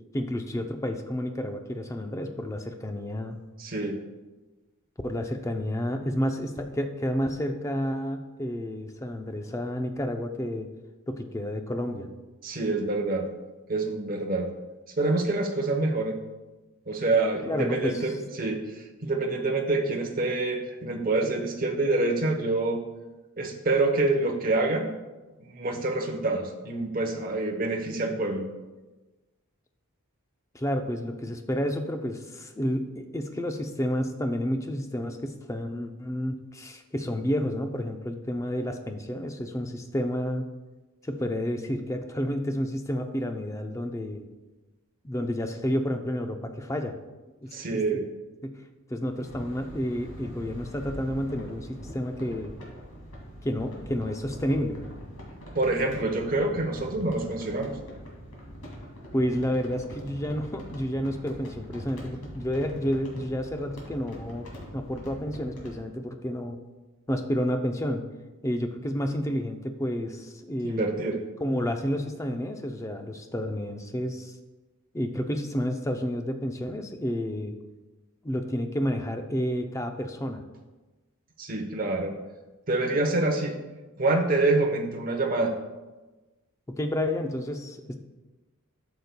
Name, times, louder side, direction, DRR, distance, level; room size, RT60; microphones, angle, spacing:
voice 1, 0.1-3.4 5.0-10.7 11.1-12.1 17.5-18.0 30.5-40.4 41.0-44.2 45.0-47.0 47.4-48.0 48.4-48.5 48.9-52.5 53.4-54.8 59.1-64.5 64.7-66.6 67.1-68.0 68.4-70.9 71.4-74.3 74.9-77.5 78.2-80.4 86.7-87.9, equal, 15° left, 5 dB, 0.5 m, -30 dB
voice 2, 3.6-4.0 12.4-13.3 13.7-14.5 15.0-16.2 16.9-22.8 23.4-24.9 25.4-28.4 47.5-48.1 55.5-57.8 70.6-71.2 81.4-82.1 82.7-83.6 84.0-85.5, right 2 dB, 40° right, 3 dB, 0.9 m, -26 dB
sound 1, 49.1-65.8, equal, 85° left, 2.3 m, -43 dB
11.5 x 6.8 x 2.2 m, 1.2 s
head